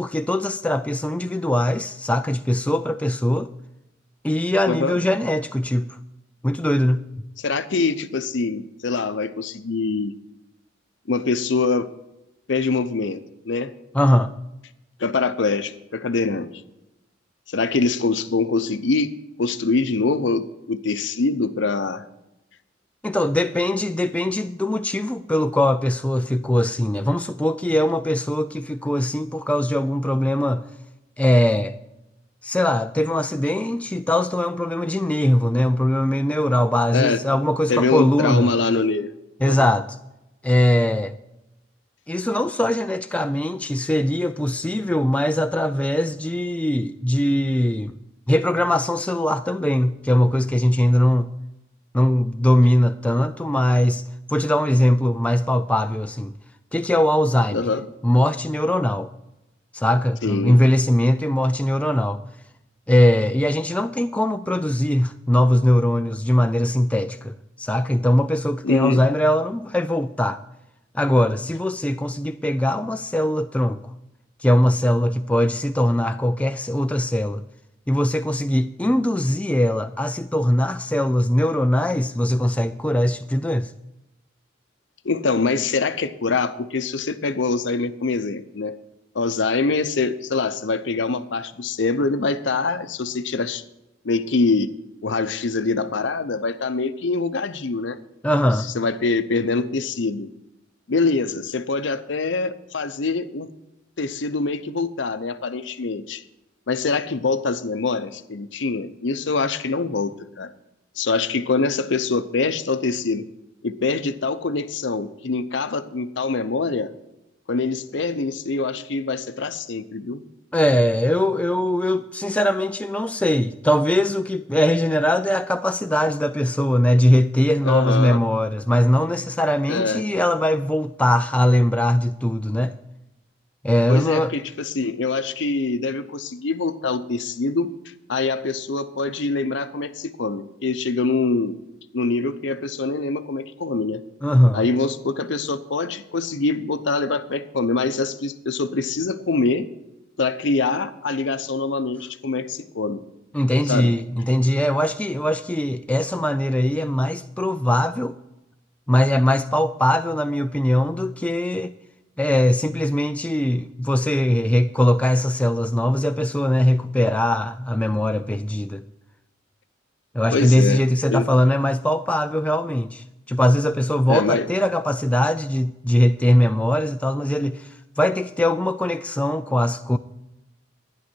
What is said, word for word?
porque todas as terapias são individuais, saca? De pessoa para pessoa, e a nível uhum. genético, tipo. Muito doido, né? Será que, tipo assim, sei lá, vai conseguir uma pessoa perde o movimento, né? Aham. Uhum. Fica paraplégico, fica cadeirante. Será que eles vão conseguir construir de novo o tecido para... Então, depende, depende do motivo pelo qual a pessoa ficou assim, né? Vamos supor que é uma pessoa que ficou assim por causa de algum problema, é, sei lá, teve um acidente e tal, então é um problema de nervo, né? Um problema meio neural, base, é, alguma coisa com a coluna. Teve um trauma lá no nervo. Exato. É, isso não só geneticamente seria possível, mas através de, de reprogramação celular também, que é uma coisa que a gente ainda não... não domina tanto, mas vou te dar um exemplo mais palpável, assim. O que, que é o Alzheimer? Uhum. Morte neuronal, saca? Sim. Envelhecimento e morte neuronal. É, e a gente não tem como produzir novos neurônios de maneira sintética, saca? Então, uma pessoa que tem uhum. Alzheimer, ela não vai voltar. Agora, se você conseguir pegar uma célula-tronco, que é uma célula que pode se tornar qualquer outra célula, e você conseguir induzir ela a se tornar células neuronais, você consegue curar esse tipo de doença. Então, mas será que é curar? Porque se você pega o Alzheimer como exemplo, né? Alzheimer, você, sei lá, você vai pegar uma parte do cérebro, ele vai estar, tá, se você tirar meio que o raio-x ali da parada, vai estar tá meio que enrugadinho, né? Uhum. Você vai per- perdendo tecido. Beleza, você pode até fazer um tecido meio que voltar, né? Aparentemente. Mas será que volta as memórias que ele tinha? Isso eu acho que não volta, cara. Só acho que quando essa pessoa perde tal tecido e perde tal conexão que linkava em tal memória, quando eles perdem isso, eu acho que vai ser para sempre, viu? É, eu, eu, eu sinceramente não sei. Talvez o que é regenerado é a capacidade da pessoa, né, de reter novas uhum. memórias, mas não necessariamente é. ela vai voltar a lembrar de tudo, né? É, pois não... é, porque, tipo assim, eu acho que deve conseguir voltar o tecido, aí a pessoa pode lembrar como é que se come. Porque chega num, num nível que a pessoa nem lembra como é que come, né? Uhum. Aí vamos supor que a pessoa pode conseguir voltar a lembrar como é que come, mas essa pessoa precisa comer para criar a ligação novamente de como é que se come. Entendi, sabe? entendi. É, eu acho que, eu acho que essa maneira aí é mais provável, mas é mais palpável, na minha opinião, do que... É simplesmente você colocar essas células novas e a pessoa, né, recuperar a memória perdida. Eu acho pois que desse é. jeito que você está falando é mais palpável realmente. Tipo, às vezes a pessoa volta é, mas... a ter a capacidade de, de reter memórias e tal, mas ele vai ter que ter alguma conexão com as coisas.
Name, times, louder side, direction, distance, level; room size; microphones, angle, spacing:
voice 1, 0.0-3.5 4.2-5.9 6.4-7.0 13.9-14.3 23.0-30.6 31.2-31.7 32.4-38.5 39.4-39.9 40.4-41.1 42.1-47.9 48.3-51.3 51.9-54.0 54.3-56.3 56.7-57.7 58.0-59.1 59.7-62.2 62.9-70.4 70.9-73.8 74.4-77.4 77.9-83.7 98.2-98.7 120.5-132.7 133.6-134.3 144.2-144.7 153.3-158.2 158.9-161.7 162.2-168.8 170.1-177.7 178.0-180.0, left 1 dB, 5° left, 0.3 m, -21 dB
voice 2, 4.7-5.0 7.4-10.1 11.1-11.9 12.5-13.2 13.5-13.7 15.0-16.5 17.5-19.1 19.4-22.0 36.9-37.2 37.7-39.1 39.4-39.7 57.5-57.8 60.2-60.6 68.6-69.0 85.0-88.8 89.1-93.6 94.0-94.7 95.0-98.0 98.7-100.3 100.9-103.5 104.0-106.2 106.7-110.5 111.0-113.2 113.6-116.9 117.5-120.2 127.6-128.2 129.7-130.0 133.9-137.7 138.1-141.6 141.9-144.0 144.5-149.7 150.2-153.0 153.7-153.9 170.3-170.8 171.1-171.2 174.1-174.5, left 4 dB, 70° left, 0.7 m, -24 dB
11.5 x 10.5 x 4.5 m
head